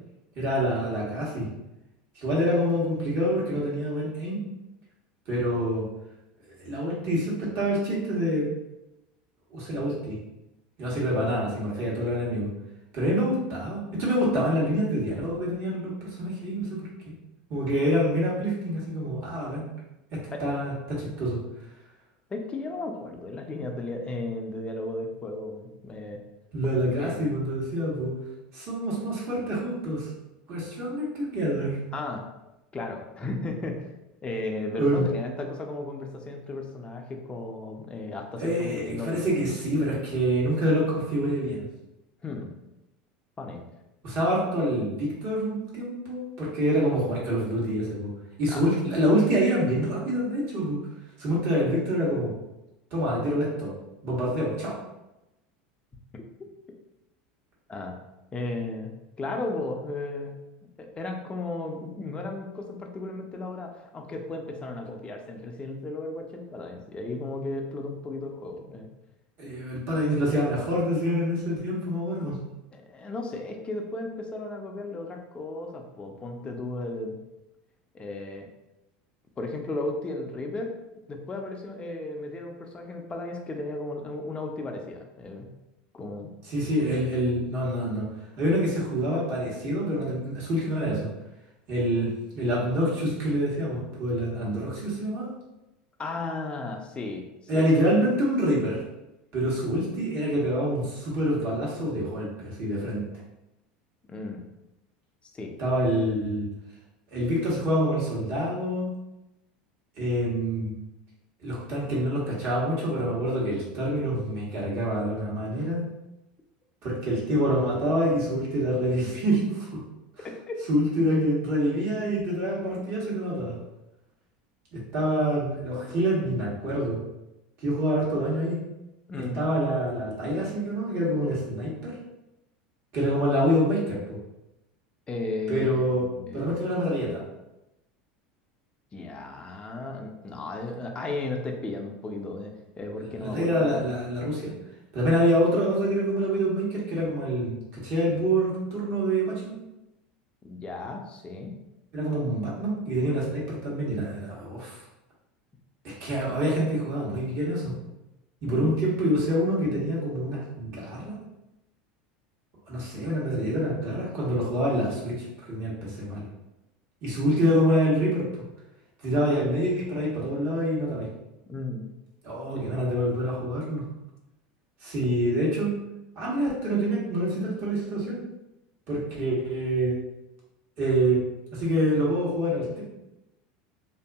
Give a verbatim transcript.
era la, la Cathy. Igual era como complicado porque no tenía buen aim, pero la ulti siempre estaba el chiste de use la ulti. Y no sirve para nada, si marcáis a todos los enemigos. Pero a mí me gustaba. De hecho me gustaban las líneas de diálogo que tenían los personajes ahí, no sé por qué. Como que eran bien uplifting, así como, ah, ven, este está, está chistoso. Es que yo no me acuerdo de las líneas de, eh, de diálogo del juego. Eh, Lo de la Cathy cuando decía, pues, somos más fuertes juntos. We're stronger together. Ah, claro. eh, pero no tenían esta cosa como conversación entre personajes, con eh, hasta eh, como, parece que sí, pero es que nunca lo configuré bien. Hmm. Funny. Usaba harto el Victor un tiempo, porque era como jugar Call of Duty y ese. Y su ulti, la, la ulti ahí eran bien rápidas, de hecho. Su ulti del Victor era como, toma, tiro esto, bombardeo, chao. Ah, eh, claro, eh, eran como, no eran cosas particularmente elaboradas, aunque después empezaron a copiarse entre sí entre el Overwatch y el Paladins, y ahí como que explotó un poquito el juego. Eh. Eh, el Paladins lo hacía mejor, decían en ese tiempo, no bueno. Eh, no sé, es que después empezaron a copiarle otras cosas, pues ponte tú el, eh, por ejemplo la ulti en Reaper, después apareció, eh, metieron un personaje en el Paladins que tenía como una ulti parecida. Eh. Como... Sí, sí, el, el... No, no, no. Había uno que se jugaba parecido, pero no, su último era eso. El, el Obnoxious que le decíamos, pues el Androxius se llamaba. Ah, sí. sí. Era literalmente un Reaper, pero su ulti era que pegaba un super balazo de golpe, así de frente. Mm. Sí. Estaba el... El Victor se jugaba como el soldado. Eh, los tanques no los cachaba mucho, pero me acuerdo que el Terminus me cargaba de una manera. Porque el tipo lo mataba y su ulti era revivir. Su ulti era que revivía y te traía partidas y te mataba. Estaban los healers, ni me acuerdo. Que yo jugaba harto daño ahí. Mm. Estaba la, la Taiga, ¿sí que no? Que era como un sniper. Que era como la Widowmaker, eh, pero, pero no tiene una metralleta. Ya. No, ahí me estoy pillando un poquito. Eh, porque no. La Taiga era la, la, la Rusia. También había otra cosa que era como la Widowmaker, que era como el... ¿Cachai el búho nocturno de Watchmen? Ya, sí. Era como un Batman y tenía una sniper también y era... era uff. Es que había gente que jugaba muy bien eso. Y por un tiempo yo usé a uno que tenía como unas garras. No sé, una metralleta de unas garras cuando lo jugaba en la Switch, porque tenía el P C mal. Y su última como era el Reaper, pues. Tiraba ahí al medio y disparaba ahí para todos lados y no te veía. Mm. Oh, qué ganas de volver a jugarlo. Sí, de hecho, ah, mira, este no tiene, no necesita actualización, porque, eh, eh, así que lo puedo jugar al tiempo.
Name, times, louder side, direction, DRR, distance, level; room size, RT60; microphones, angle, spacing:
voice 1, 0.4-1.5 2.1-4.4 5.3-5.9 6.6-8.5 9.5-10.2 10.8-12.5 12.9-16.8 17.0-17.1 17.5-19.6 20.1-21.4 26.5-28.2 28.5-30.1 30.5-31.8 34.7-35.1 38.4-41.7 44.0-48.1 48.4-50.8 51.2-52.3 52.9-53.7 54.0-54.8 69.4-72.4 86.5-88.1 88.4-91.1 91.7-95.3 97.5-98.8 99.3-103.0 105.6-106.5 107.1-108.9 110.0-110.7 111.4-115.8 116.8-119.8 120.2-120.3 120.7-123.6 124.7-127.0 127.6-128.6 129.2-131.9 132.9-134.2 135.5-136.0 136.3-137.2 143.2-144.5 144.9-149.6 151.9-154.8 155.8-157.7 158.4-161.1 162.7-166.3 167.0-168.3 169.0-171.1 172.2-173.8 174.8-175.8 176.2-178.2 178.9-180.0 180.8-181.2 181.5-182.8, equal, 55° right, -5 dB, 1.2 m, -26 dB
voice 2, 22.3-26.2 26.6-27.4 31.9-32.2 32.7-33.9 34.2-39.3 42.2-42.6 43.4-43.6 48.5-48.6 56.1-56.5 57.7-58.0 58.3-58.9 59.2-60.4 60.8-68.9 72.7-77.2 77.9-78.5 79.4-80.7 81.1-85.5 85.9-86.3 96.0-97.7 104.1-104.4 105.3-105.6 120.2-120.6 129.1-129.5 135.1-136.5 138.9-143.9 150.4-151.6 158.5-158.8 171.5-171.9 172.5-172.7, left 2 dB, 20° left, 2 dB, 0.5 m, -35 dB
2.6 x 2.5 x 2.3 m, 0.94 s
supercardioid pair, 100°, 5 cm